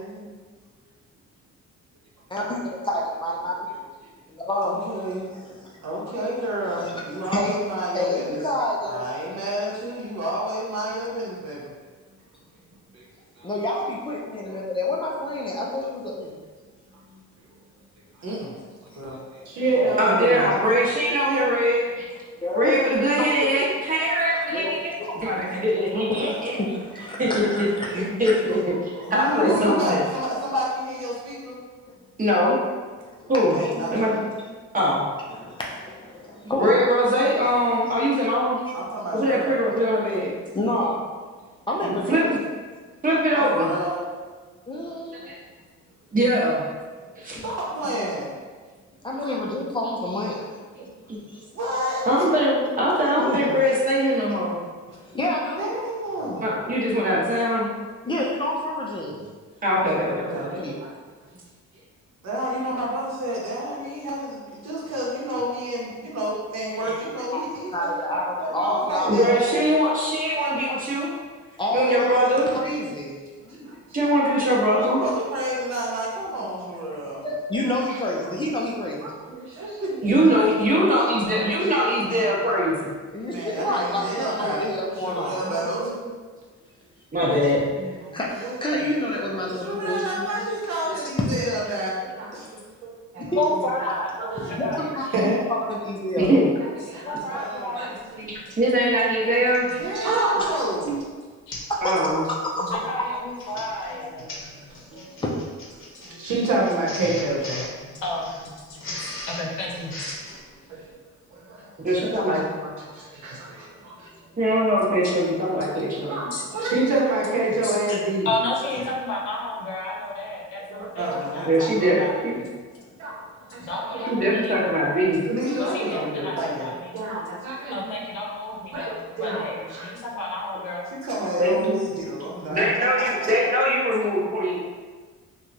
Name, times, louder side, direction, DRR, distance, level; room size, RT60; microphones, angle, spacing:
voice 1, 2.3-3.6 4.3-4.8 5.4-5.8 6.8-6.9 7.3-7.6 7.9-9.0 13.4-16.4 19.7-20.0 22.4-22.8 23.4-23.5 24.5-25.6 26.1-28.4 29.5-29.8 30.5-30.7 33.2-33.3 33.6-33.9 35.3-36.8 40.5-41.1 41.7-42.4 44.7-45.2 47.3-47.5 49.0-50.5 51.0-51.5 53.2-53.7 54.9-55.6 58.0-59.2 60.6-60.8 66.7-67.0 67.3-67.4 67.7-69.1 71.6-73.8 77.1-79.2 83.1-85.4 87.2-87.3 88.1-90.0 91.2-91.3 93.2-93.4 94.5-96.3 100.4-100.5 101.7-101.9 102.3-102.8 104.0-104.1 105.2-105.3 123.9-124.1, left 1 dB, 15° left, -3 dB, 0.4 m, -28 dB
voice 2, 4.6-5.3 5.8-8.4 8.8-11.7 12.9-13.1 13.4-13.5 18.1-18.5 18.8-19.9 27.9-28.1 28.7-31.6 33.5-34.2 38.7-39.6 43.3-44.0 47.4-48.3 51.3-52.2 55.6-56.5 60.1-60.5 61.7-61.8 62.2-69.7 74.7-77.2 79.5-79.9 80.2-80.5 83.3-84.6 84.9-85.9 89.5-92.0 92.3-92.6 97.0-98.3 99.7-101.0 101.5-101.6 113.0-113.1 113.5-113.9 121.0-121.6 125.2-126.7 129.5-129.6 130.9-132.6 133.2-133.3, right 1 dB, 60° right, -4 dB, 0.9 m, -30 dB
voice 3, 19.5-20.5 49.2-49.3 50.7-50.9 53.3-53.4 60.5-60.6 68.5-68.6 73.7-73.8 79.0-79.8 80.3-80.8 81.3-81.5 83.6-83.7 84.1-84.4 85.1-86.0 87.8-88.6 90.1-90.5 91.3-91.5 92.2-92.3 93.1-93.3 94.2-94.7 95.1-95.4 96.9-97.5 97.7-98.5 99.9-100.4 104.9-105.2 106.0-107.7 110.7-110.8 111.3-111.7 112.0-112.1 112.5-113.7 114.0-114.8 115.6-115.8 116.1-118.3 120.7-121.2 121.5-122.0 123.0-123.2 123.5-124.2 125.3-125.6 126.9-127.8 128.7-128.9 129.2-129.9 131.5-131.7, right 2 dB, 85° right, -4 dB, 0.9 m, -28 dB
voice 4, 20.0-22.1 22.5-26.6 27.2-27.7 28.2-28.6 29.1-30.0 32.2-32.6 33.3-33.6 33.9-34.1 34.7-35.1 36.4-38.6 39.1-40.4 41.8-42.3 43.0-43.7 45.2-45.3 46.1-46.6 47.2-47.4 51.1-51.2 52.1-54.6 56.4-57.7 59.6-60.7 69.1-71.1 71.7-72.5 73.9-75.0 80.0-82.9 87.1-87.7 96.2-96.5 98.6-99.7 101.8-102.2 111.8-112.4 114.4-116.2 121.5-122.4 124.1-125.2 131.4-131.6 132.5-134.6, equal, 25° right, -5 dB, 0.9 m, -22 dB
voice 5, 93.4-94.9 97.0-97.9 101.5-101.6 102.6-104.2 108.0-108.3 109.3-110.1 115.0-115.1 116.2-116.4 117.6-118.0 118.2-121.7 122.0-122.2 123.6-124.8 125.6-127.0 127.7-130.9, left 2 dB, 90° left, -2 dB, 0.7 m, -31 dB
Printer, 98.4-98.5 99.5-99.8 100.4-100.6 100.9-101.0 101.5-101.8 102.1-102.4 103.2-110.4, left 1 dB, 45° left, 0.8 m, -38 dB
2.9 x 2.3 x 2.5 m, 1.4 s
cardioid pair, 90°, 30 cm